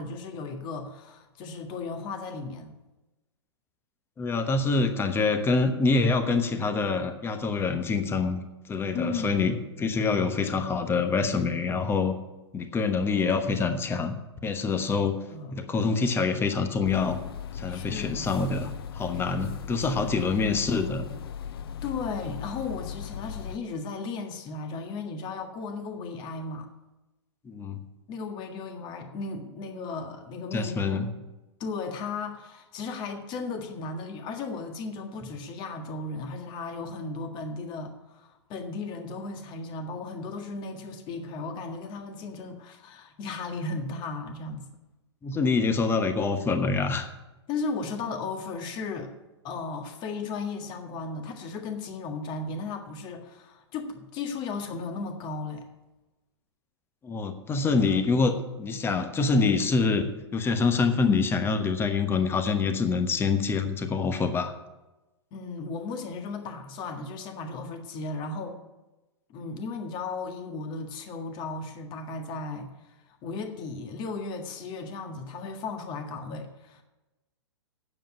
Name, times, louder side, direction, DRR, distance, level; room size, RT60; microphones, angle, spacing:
voice 1, 0.0-2.7 8.9-9.5 15.3-15.6 17.7-18.3 19.3-19.4 19.8-20.0 21.8-26.7 28.1-31.0 31.6-44.6 47.5-49.1 49.4-55.7 65.3-68.6 69.3-72.7 73.2-76.8, left 4 dB, 30° left, 5 dB, 1.7 m, -35 dB
voice 2, 4.2-8.4 8.7-12.1 12.5-14.1 14.4-15.2 15.5-17.2 17.5-21.0 27.4-27.8 30.5-31.1 35.2-35.3 45.2-47.1 57.0-64.5, left 4 dB, 15° left, 8 dB, 1.2 m, -26 dB
sound 1, 16.8-23.6, left 8 dB, 55° left, 0.6 m, -38 dB
9.0 x 7.7 x 8.6 m, 1.0 s
figure-of-eight pair, 105°, 15 cm